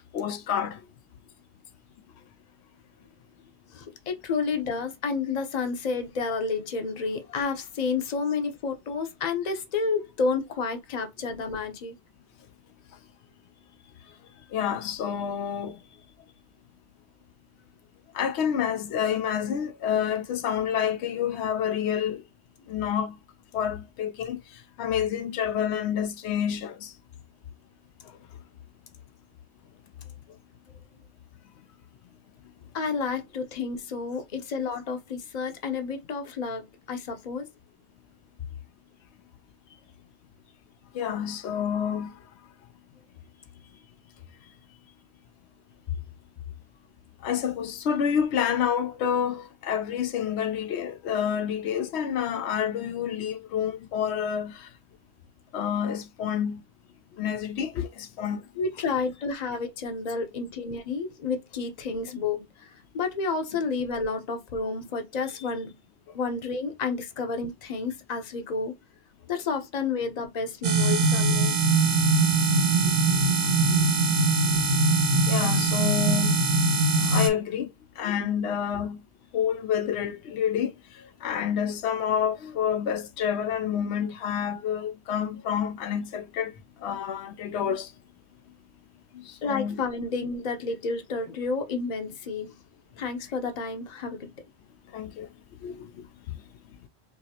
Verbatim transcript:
postcard. It truly does, and the sunset, they are legendary. I've seen so many photos, and they still don't quite capture the magic. Yeah, so I can mas- uh, imagine uh, it's a sound like you have a real knock for picking amazing travel and destinations. I like to think so. It's a lot of research and a bit of luck, I suppose. Yeah, so I suppose. So do you plan out uh, every single detail uh, details and uh, or do you leave room for uh, uh, spontaneity? Spont- We try to have a general itinerary with key things booked, but we also leave a lot of room for just one wondering and discovering things as we go. That's often where the best memories are made. yeah, so I agree. And uh, whole with Red Lady and uh, some of uh, best travel and moment have uh, come from unaccepted uh, detours. Like So finding that little turtle in Venice. Thanks for the time. Have a good day. thank you.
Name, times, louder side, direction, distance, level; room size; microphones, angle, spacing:
voice 1, 0.1-0.8 14.5-15.8 18.1-22.2 22.7-23.1 23.5-24.4 24.8-26.9 40.9-42.1 47.2-54.7 55.5-56.6 57.2-58.4 72.8-72.9 73.3-73.8 75.3-76.4 77.0-77.7 78.0-79.0 79.3-86.5 86.8-87.9 89.1-89.8 94.9-95.3 95.6-95.8, left 8 dB, 90° left, 0.8 m, -28 dB
voice 2, 3.7-11.9 32.7-37.5 58.6-65.8 66.1-68.7 69.3-71.6 78.1-78.2 89.4-92.5 93.0-94.3, left 4 dB, 45° left, 0.8 m, -30 dB
sound 1, 70.6-77.3, right 3 dB, 70° right, 0.9 m, -22 dB
4.6 x 2.0 x 2.8 m
omnidirectional pair, 1.1 m